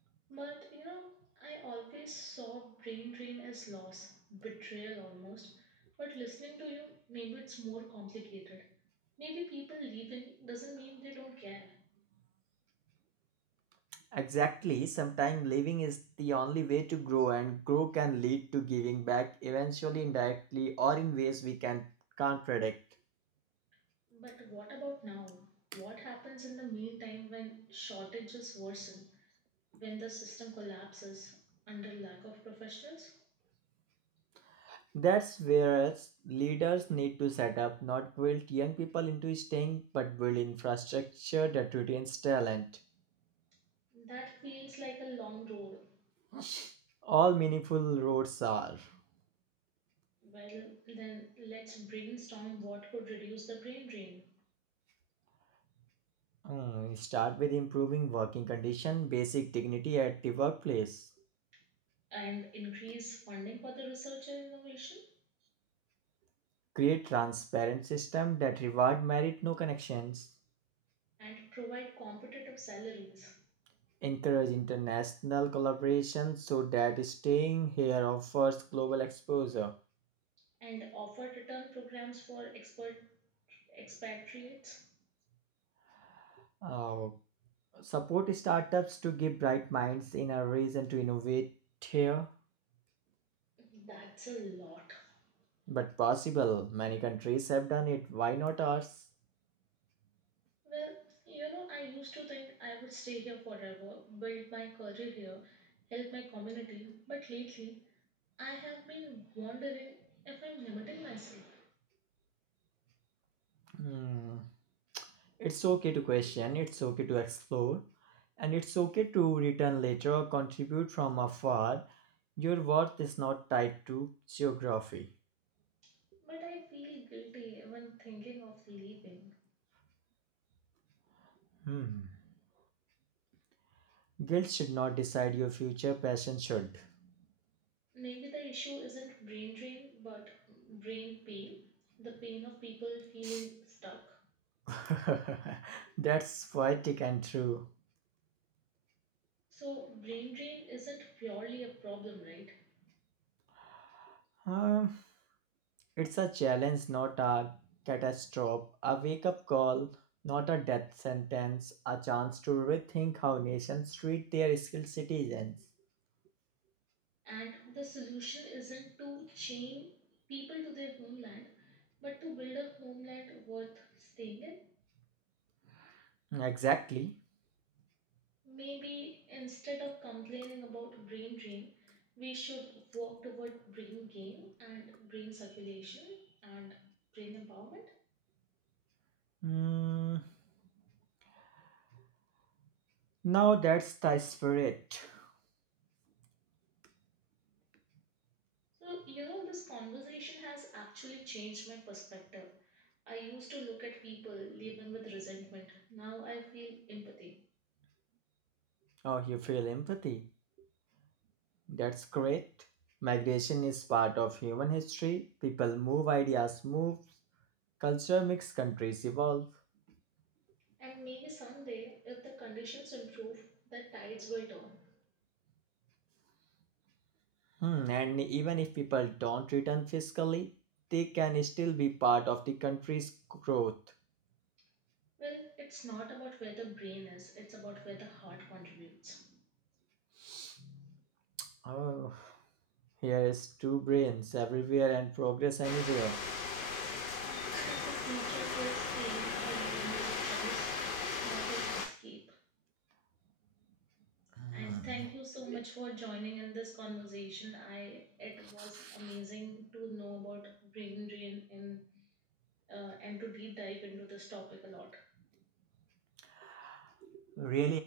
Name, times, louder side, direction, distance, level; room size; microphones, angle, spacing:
voice 1, 0.3-8.7 9.2-11.8 24.1-29.3 29.7-31.4 31.7-33.2 43.9-46.0 50.2-54.4 62.1-65.1 71.2-73.4 80.6-83.1 83.5-84.8 93.6-95.2 100.6-107.9 108.4-111.7 125.8-125.9 126.2-129.3 137.9-144.2 149.5-152.6 167.2-170.0 170.3-174.7 178.4-188.0 198.8-207.4 220.8-225.0 235.2-239.4 240.6-241.0 247.3-252.4 254.5-262.0 262.7-265.1, right 3 dB, 15° right, 1.2 m, -45 dB
voice 2, 14.1-21.9 22.2-22.8 34.6-42.7 46.3-46.7 47.0-49.0 56.4-61.1 66.8-70.3 74.0-79.7 86.2-86.3 86.6-87.1 87.7-91.5 91.8-92.3 95.7-98.9 113.7-114.5 114.9-115.1 115.4-117.8 118.4-121.8 122.4-125.1 131.6-132.1 134.2-137.1 143.2-143.4 144.7-147.7 153.6-154.1 154.5-155.0 156.0-157.5 157.9-159.9 160.2-165.5 175.8-175.9 176.3-177.1 189.4-190.3 193.2-195.3 209.0-210.3 211.7-212.5 213.0-217.0 217.8-219.5 227.6-230.5 230.9-233.8 240.2-240.6 241.4-242.3 243.0-246.2 254.4-254.9 255.5-255.6 258.6-259.1 266.4-267.8, right 9 dB, 60° right, 0.5 m, -33 dB
sound 1, 245.6-251.9, left 5 dB, 75° left, 1.0 m, -37 dB
4.1 x 2.2 x 2.6 m
hypercardioid pair, 150°, 42 cm